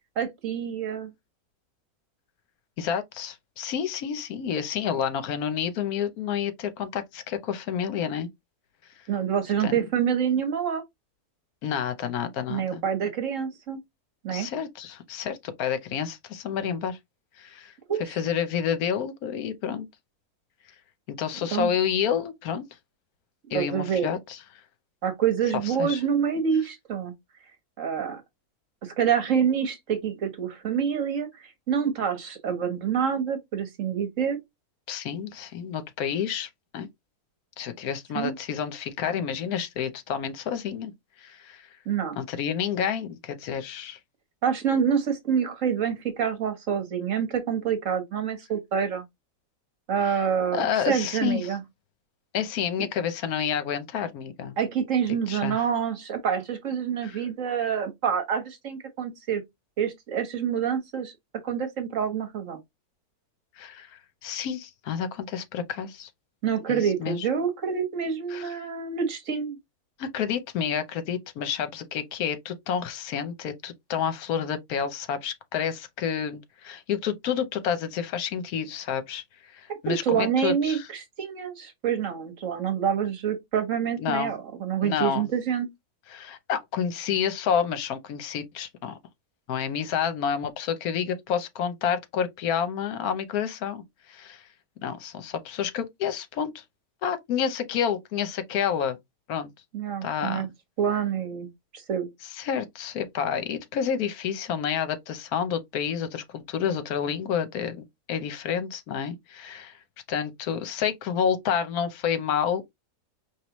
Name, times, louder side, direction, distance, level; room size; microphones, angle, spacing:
voice 1, 0.2-1.1 9.1-10.8 12.5-13.8 14.2-14.5 17.9-18.0 21.5-21.7 23.5-24.1 25.0-27.1 27.8-28.2 28.8-34.4 38.1-38.3 41.8-42.2 44.4-49.0 49.9-51.6 54.6-59.4 59.8-61.1 61.4-62.6 66.4-69.6 79.9-85.7 99.7-100.5 100.8-102.1, right 7 dB, 55° right, 1.5 m, -27 dB
voice 2, 2.8-8.3 9.6-9.8 11.6-12.8 14.3-17.0 17.4-17.7 18.0-19.9 21.1-22.6 23.5-24.4 25.6-26.0 34.9-36.9 37.6-40.9 41.2-41.7 42.2-44.0 50.0-50.2 50.5-51.5 52.3-54.6 55.1-55.6 57.0-57.2 63.6-66.1 66.7-67.3 68.3-68.6 70.0-80.9 84.0-84.4 84.8-85.3 86.1-89.0 89.5-94.5 94.8-96.6 97.0-99.0 99.3-99.5 100.0-100.5 102.3-109.8 110.1-112.6, left 8 dB, 70° left, 1.2 m, -29 dB
4.7 x 3.1 x 3.0 m
omnidirectional pair, 1.6 m